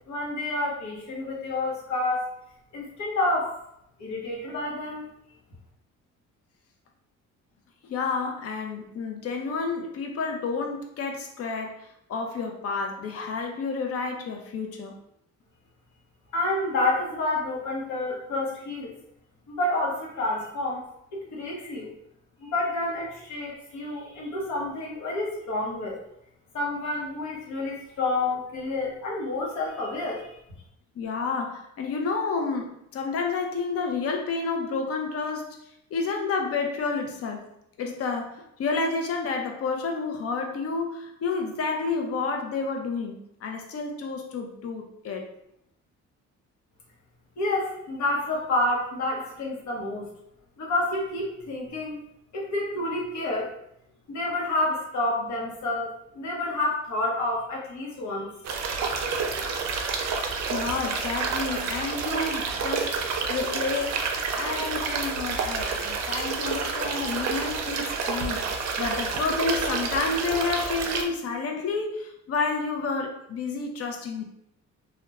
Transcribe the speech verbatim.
when they are patient with your scars instead of irritated by them. Yeah, and mm, genuine people don't get scared of your past. They help you rewrite your future. And that is why broken tr- trust heals, but also transforms. It breaks you, but then it shapes you into something very stronger. Someone who is really strong, clear, and more self aware. Yeah, and you know, um, sometimes I think the real pain of broken trust isn't the betrayal itself. It's the realization that the person who hurt you knew exactly what they were doing and still chose to do it. Yes, that's the part that stings the most because you keep thinking if they truly cared, they would have stopped themselves, they would have thought of at least once. Yeah, exactly. And you just replay and then hurt her and trying to understand the human feels pain. But the truth is, sometimes they were changing silently while you were busy trusting.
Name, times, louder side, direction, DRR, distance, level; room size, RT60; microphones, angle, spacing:
voice 1, 0.1-2.3 2.7-3.6 4.0-5.0 16.3-18.9 19.5-20.8 21.1-21.9 22.4-26.0 26.5-30.4 47.4-50.1 50.6-52.0 52.3-53.5 54.1-58.3, left 2 dB, 70° left, -2 dB, 0.9 m, -29 dB
voice 2, 7.8-14.9 31.0-35.5 35.9-37.4 37.8-45.2 59.4-59.6 60.5-62.9 63.3-64.0 64.3-74.2, left 4 dB, 50° left, 3 dB, 0.6 m, -30 dB
sound 1, 58.4-71.0, right 5 dB, 60° right, 0.5 m, -29 dB
2.8 x 2.2 x 2.3 m, 0.77 s
cardioid pair, 90°, 30 cm